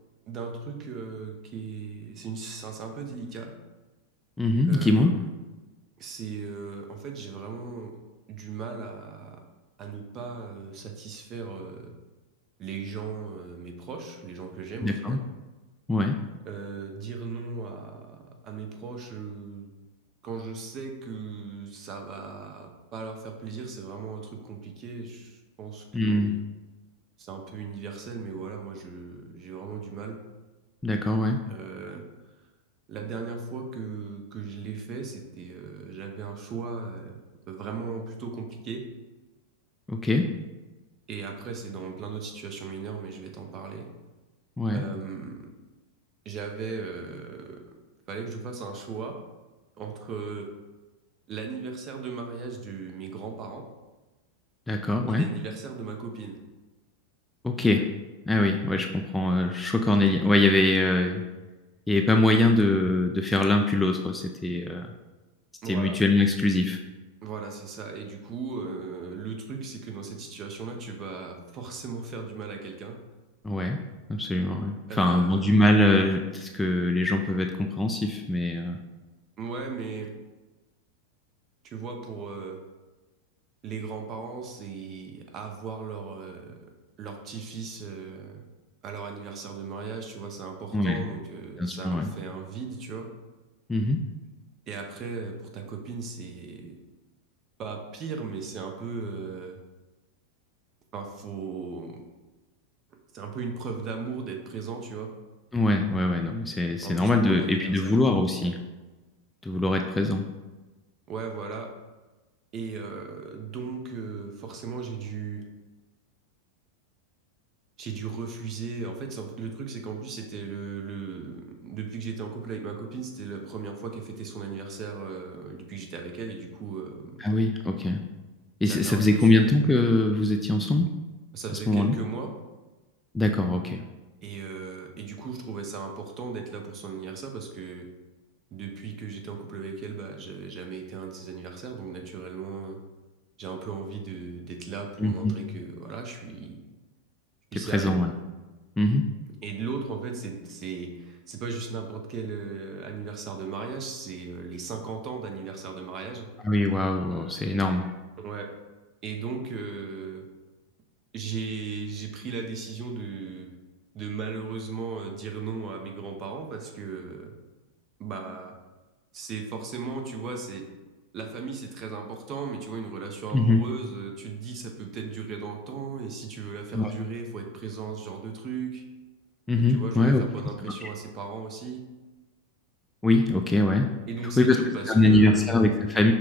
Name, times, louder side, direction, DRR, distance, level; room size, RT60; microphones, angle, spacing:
voice 1, 0.3-3.5 4.6-5.2 6.0-8.0 8.3-9.4 9.8-11.9 12.6-15.2 16.4-19.7 20.2-26.4 27.2-30.2 31.5-32.1 32.9-37.2 37.5-38.9 41.1-43.9 44.7-45.5 46.2-47.6 48.1-49.2 49.8-50.5 51.3-53.7 55.1-56.4 65.6-66.0 67.2-73.0 74.9-75.7 79.4-80.1 81.7-82.6 83.6-86.6 87.0-88.4 88.8-93.1 94.7-96.8 97.6-99.6 100.9-102.0 103.1-105.1 106.8-108.0 111.1-111.7 112.5-115.5 117.8-127.3 128.6-129.4 131.3-132.3 134.2-137.9 138.5-142.8 143.4-146.6 147.5-148.1 149.4-156.3 158.2-158.5 159.0-160.2 161.1-163.5 163.9-167.3 168.0-168.5 169.1-170.7 171.1-178.8 179.7-181.8 184.1-185.5, right 5 dB, 35° right, 3 dB, 0.7 m, -37 dB
voice 2, 4.4-5.1 14.8-15.2 15.9-16.2 25.9-26.3 30.8-31.4 39.9-40.3 44.6-44.8 54.7-55.3 57.4-58.0 58.3-61.2 61.9-64.9 65.7-66.8 73.4-73.8 74.1-78.8 90.7-91.0 91.6-92.1 93.7-94.1 105.5-108.6 109.4-110.3 127.2-128.0 128.6-130.9 131.7-132.0 133.1-133.8 145.0-145.4 147.6-148.1 148.8-149.1 156.4-157.9 173.3-173.6 176.7-176.9 179.5-180.2 183.0-183.9 184.4-184.6 184.9-186.1, left 2 dB, 10° left, 3 dB, 0.3 m, -23 dB
5.9 x 2.3 x 3.4 m, 1.2 s
hypercardioid pair, 95°, 0 cm